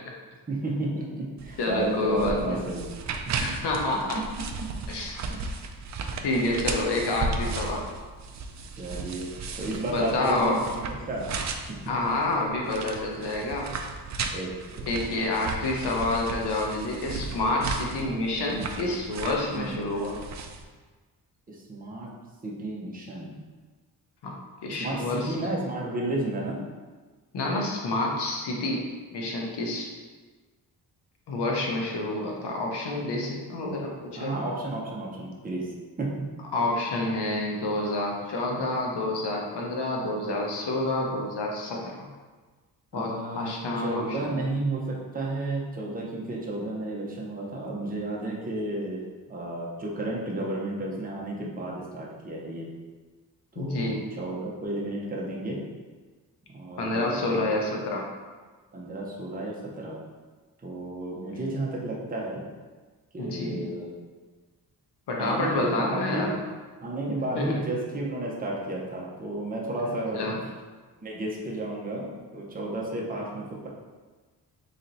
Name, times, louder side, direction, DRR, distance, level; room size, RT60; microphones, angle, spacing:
voice 1, 0.5-2.9 4.6-4.7 5.1-5.4 8.8-9.3 9.6-11.3 11.7-11.8 14.3-14.9 19.5-19.7 21.5-22.1 22.4-23.4 24.7-26.6 33.6-35.7 36.0-36.2 42.9-49.0 49.3-52.7 53.5-55.6 56.5-57.5 58.7-60.0 60.6-62.4 63.1-63.9 65.2-66.3 66.8-70.2 71.0-73.7, right 2 dB, 20° right, -3 dB, 0.7 m, -32 dB
sound 1, 1.4-20.6, right 4 dB, 45° right, 0.4 m, -35 dB
voice 2, 1.6-2.6 3.4-4.2 4.9-5.1 6.2-7.9 9.8-10.7 11.9-13.7 14.9-20.2 24.2-24.3 24.6-25.4 27.3-29.9 31.3-34.4 36.5-42.1 42.9-44.4 53.6-54.1 56.8-58.0 63.2-63.7 65.1-66.3 67.3-67.6 70.1-70.4, left 2 dB, 80° left, -1 dB, 0.9 m, -28 dB
3.3 x 2.8 x 3.9 m, 1.4 s
cardioid pair, 100°, 40 cm